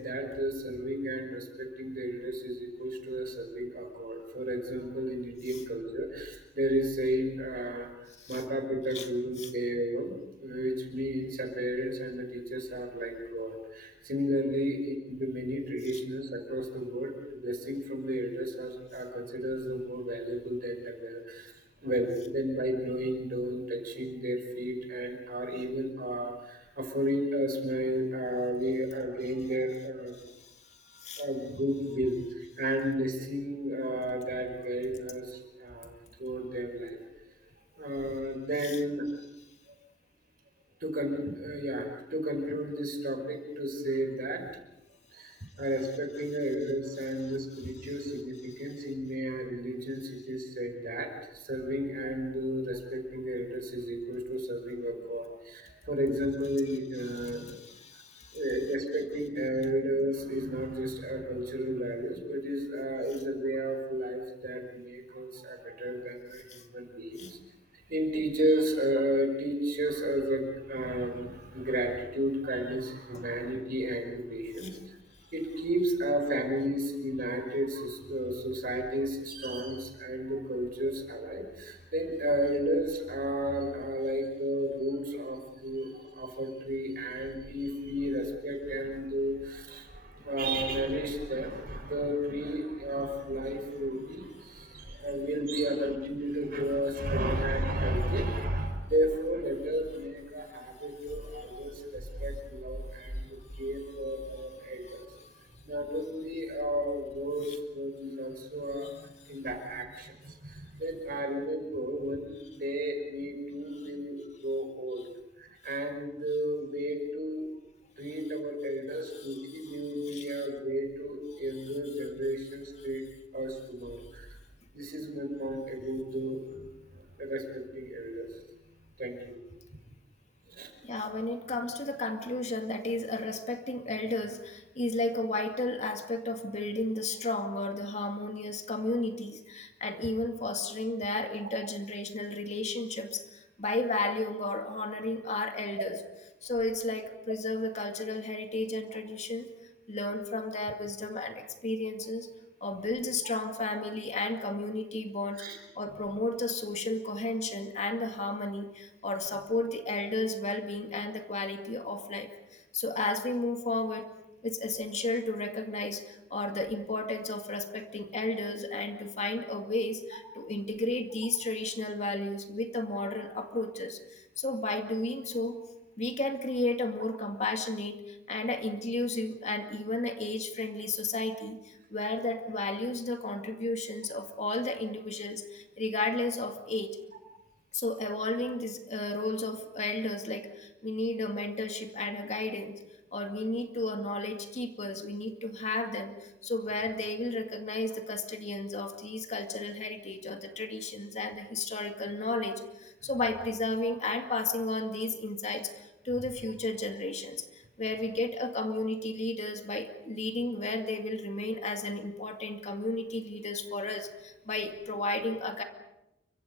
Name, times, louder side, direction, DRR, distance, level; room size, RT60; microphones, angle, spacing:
voice 1, 0.0-10.1 10.4-21.5 21.8-30.2 31.2-37.0 37.8-39.1 40.8-44.4 45.1-57.6 58.3-67.4 67.9-75.0 75.3-105.2 105.6-115.1 115.4-117.5 118.0-123.0 123.3-124.3 124.7-126.6 126.9-128.3 129.0-129.4 130.5-130.7 155.4-155.6, equal, 55° right, 5 dB, 5.4 m, -33 dB
voice 2, 30.3-31.3 38.6-38.8 57.1-58.4 66.5-66.6 67.2-67.3 73.1-73.2 94.6-94.7 104.8-105.3 119.2-119.4 120.1-120.2 130.8-146.0 146.4-149.5 149.9-152.3 152.6-155.4 155.8-164.1 164.4-175.6 176.0-187.0 187.7-192.8 193.1-207.5 207.8-215.6, left 2 dB, 40° left, 6 dB, 2.2 m, -33 dB
30.0 x 24.5 x 5.3 m, 0.89 s
head